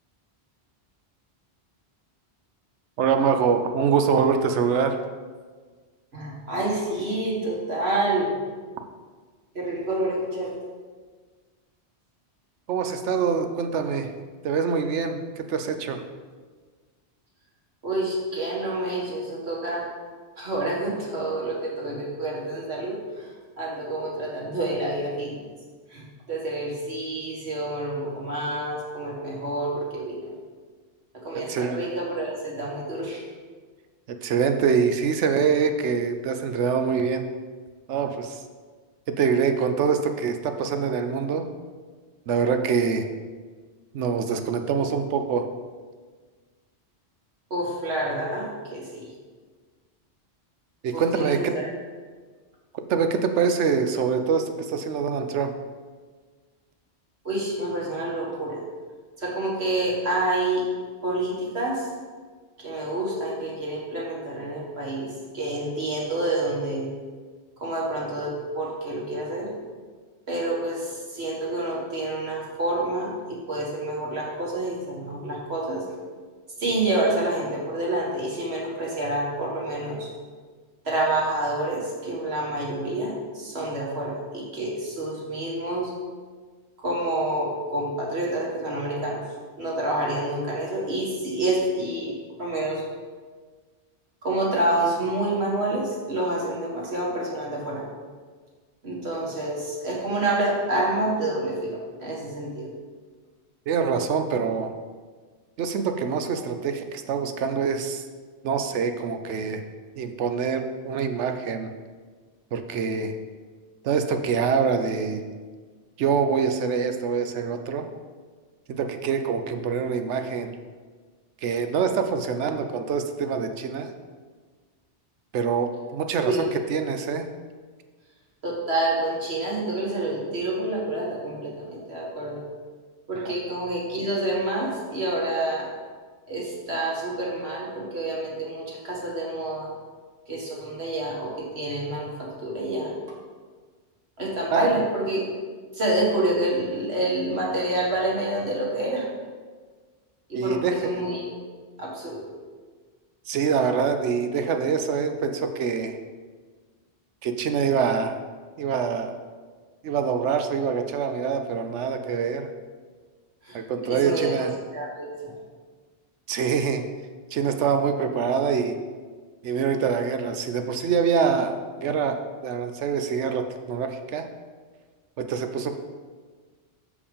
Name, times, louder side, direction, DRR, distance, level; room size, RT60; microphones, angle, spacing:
voice 1, 3.0-5.0 12.7-14.1 14.4-16.0 31.4-31.8 34.2-37.2 37.9-38.4 39.1-41.4 42.3-43.1 43.9-45.5 50.8-51.5 52.9-55.5 103.7-104.7 105.6-108.0 108.4-109.6 110.0-111.7 112.5-113.1 113.8-115.2 116.0-117.8 118.7-120.5 121.4-123.9 125.3-127.2 133.3-133.4 144.5-144.7 150.3-151.0 153.3-156.0 157.2-158.2 158.6-159.1 159.8-162.5 163.5-164.5 166.3-166.8 167.3-168.8 169.4-174.2 175.2-175.7, right 6 dB, 90° right, 7 dB, 1.0 m, -25 dB
voice 2, 6.1-8.4 9.5-10.6 17.8-19.8 20.4-25.5 25.9-30.3 31.2-33.2 47.5-49.0 50.9-51.7 57.2-58.6 59.2-60.7 61.0-61.9 62.6-65.1 65.3-66.9 67.6-69.5 70.3-75.8 76.6-80.1 80.8-85.9 86.8-89.2 89.6-92.8 94.2-97.8 98.8-102.7 126.2-126.5 128.4-132.4 133.1-135.7 136.3-139.7 140.3-142.9 144.2-145.2 145.7-149.0 150.3-151.3 151.8-152.2 163.4-163.6 163.8-164.3 164.7-165.3, right 1 dB, 65° right, -4 dB, 2.1 m, -28 dB
6.9 x 5.1 x 5.1 m, 1.5 s
omnidirectional pair, 1.2 m